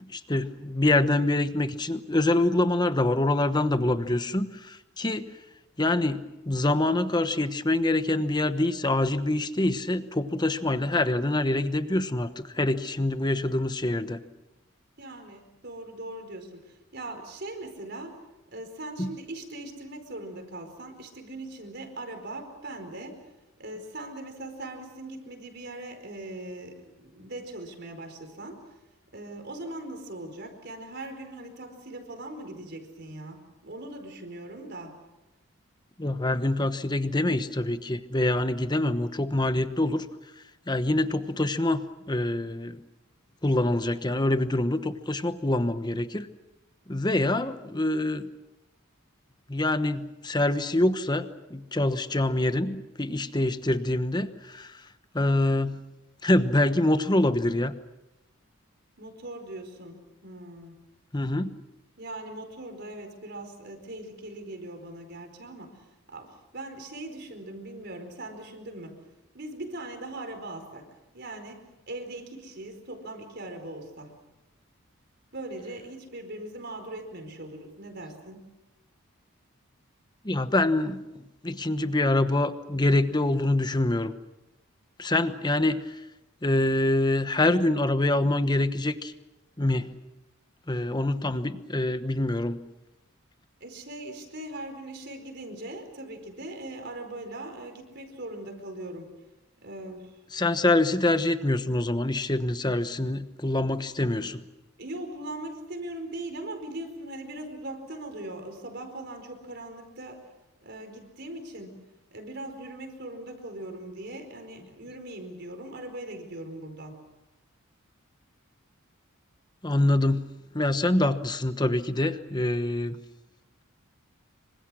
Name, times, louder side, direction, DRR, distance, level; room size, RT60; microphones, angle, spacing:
voice 1, 0.0-5.3 5.8-14.2 19.0-19.1 36.0-40.1 40.7-42.8 43.4-46.3 46.9-48.3 49.5-54.9 55.1-55.8 56.2-57.7 61.1-61.6 80.2-81.0 81.4-84.1 85.0-86.0 86.4-89.1 89.6-89.9 90.7-92.6 100.3-104.4 119.6-120.3 120.5-123.0, left 2 dB, 20° left, 11 dB, 1.1 m, -25 dB
voice 2, 15.0-18.2 18.5-23.2 23.6-28.6 29.1-35.0 47.0-47.1 59.0-60.0 60.2-60.7 62.0-69.0 69.3-70.9 71.1-74.1 75.3-78.5 93.6-99.1 99.6-100.2 104.8-110.2 110.6-111.8 112.1-117.0, right 1 dB, 50° right, 6 dB, 4.7 m, -40 dB
26.5 x 25.0 x 6.4 m, 0.98 s
head